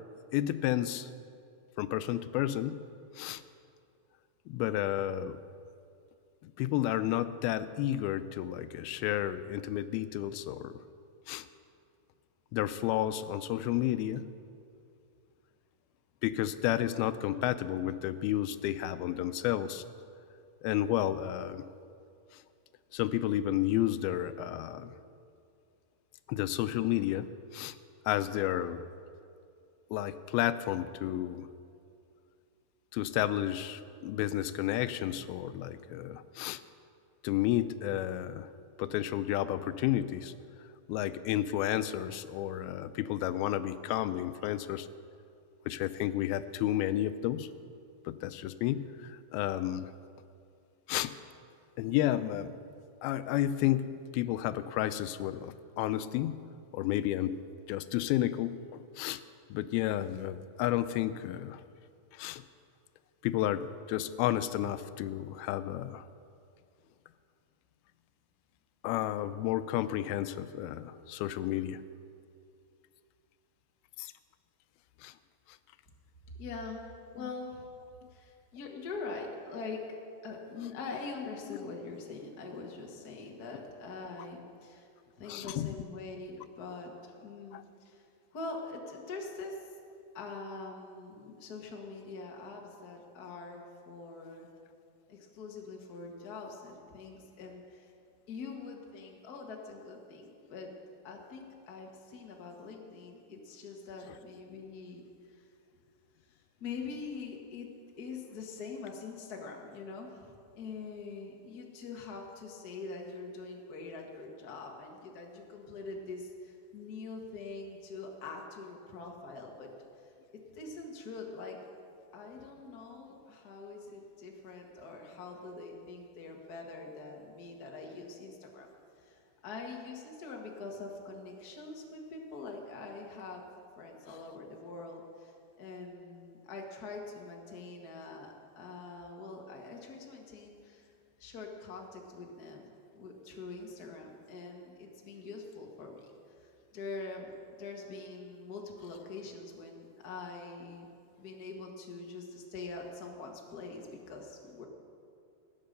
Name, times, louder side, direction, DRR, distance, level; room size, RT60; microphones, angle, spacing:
voice 1, 0.3-1.1 1.8-2.8 3.2-3.4 4.5-5.4 6.4-10.8 11.3-11.5 12.5-14.2 16.2-19.8 20.6-21.6 22.9-24.9 26.3-27.8 28.1-28.8 29.9-31.5 32.9-36.6 37.2-38.5 38.8-40.3 40.9-44.9 45.7-47.5 48.1-49.9 50.9-51.2 51.8-52.6 53.0-56.4 56.7-57.4 57.7-59.2 59.5-61.6 62.1-62.4 63.2-66.1 68.8-71.8 74.0-74.1 75.0-75.1 77.2-77.3 85.3-85.7 87.5-87.6, left 13 dB, 90° left, 13 dB, 2.4 m, -31 dB
voice 2, 76.4-76.8 77.1-77.7 78.1-79.8 80.2-84.9 85.2-88.0 88.3-89.6 90.1-94.5 95.1-97.9 98.3-100.7 101.0-105.0 105.3-105.5 106.3-107.7 108.0-119.7 120.0-120.1 120.5-121.6 122.1-128.7 129.0-133.4 133.8-140.9 141.2-146.1 146.4-150.9 151.2-154.6, left 4 dB, 50° left, 0 dB, 1.2 m, -44 dB
17.0 x 9.5 x 6.7 m, 2.5 s
omnidirectional pair, 4.3 m